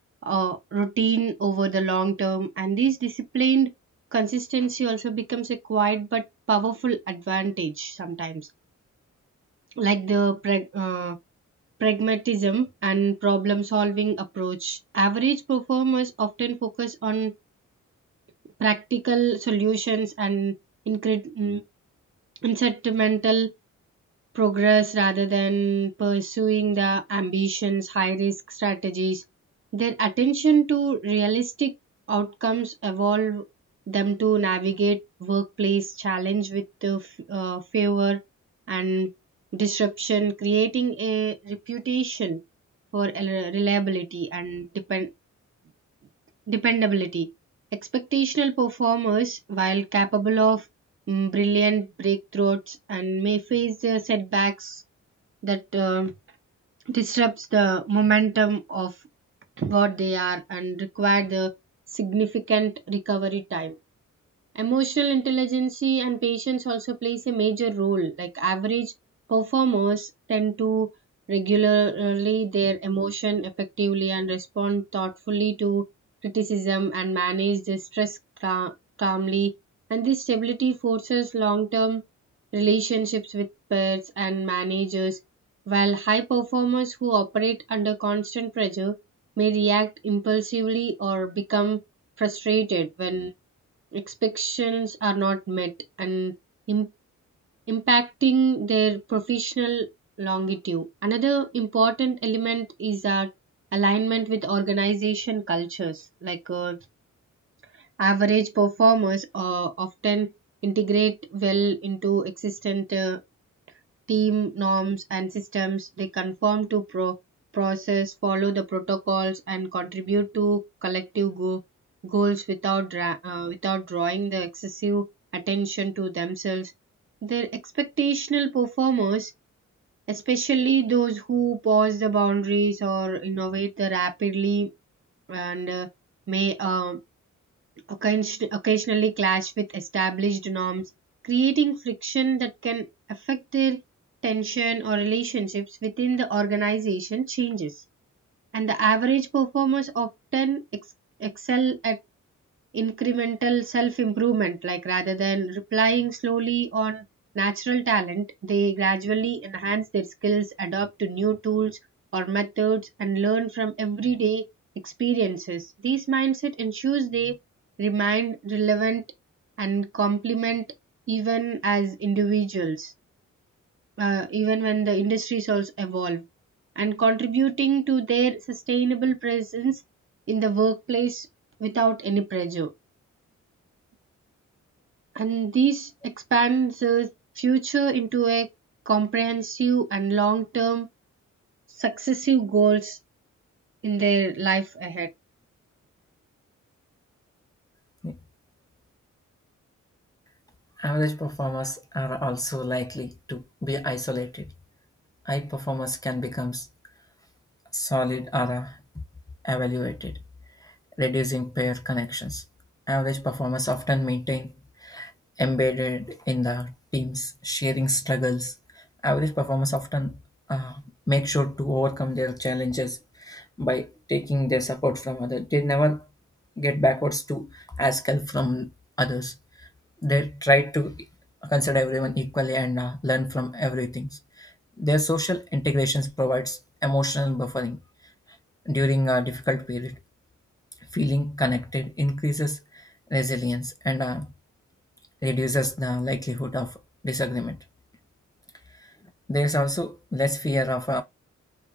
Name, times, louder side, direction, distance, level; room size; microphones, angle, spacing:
voice 1, 0.3-3.7 4.1-8.4 9.8-11.2 11.8-17.3 18.6-20.6 20.9-21.6 22.4-23.5 24.3-29.2 29.7-31.7 32.1-33.4 33.9-38.2 38.7-39.1 39.5-42.4 42.9-45.1 46.5-47.3 47.7-50.6 51.1-54.8 55.4-56.1 56.9-58.9 59.6-61.5 61.9-63.8 64.5-68.9 69.3-70.9 71.3-75.9 76.2-78.7 79.0-79.5 79.9-82.0 82.5-85.2 85.7-89.0 89.4-91.8 92.2-93.3 93.9-95.7 96.0-96.4 96.7-96.9 97.7-99.9 100.2-103.3 103.7-106.8 108.0-110.3 110.6-113.2 114.1-117.2 117.5-121.6 122.0-125.1 125.3-126.7 127.2-129.3 130.1-134.7 135.3-135.9 136.3-137.0 137.9-140.9 141.3-143.8 144.2-147.7 148.5-150.8 151.2-152.0 152.7-157.0 157.3-161.8 162.1-164.4 164.8-167.3 167.8-169.0 169.6-170.6 171.1-172.9 174.0-176.2 176.8-179.8 180.3-181.3 181.6-182.7 185.2-187.1 187.4-188.5 188.9-190.9 191.8-193.0 193.8-195.1, right 6 dB, 40° right, 0.5 m, -24 dB
voice 2, 200.8-204.5 205.3-206.7 207.7-208.8 209.4-210.1 210.6-210.7 211.0-212.4 212.9-214.5 214.8-215.1 215.4-220.2 220.5-220.8 221.1-226.1 226.6-228.7 229.0-229.4 230.0-231.0 231.4-237.8 238.7-240.0 240.9-244.3 245.2-247.6 249.3-251.0, left 1 dB, 10° left, 0.5 m, -26 dB
2.5 x 2.3 x 2.3 m
cardioid pair, 50°, 32 cm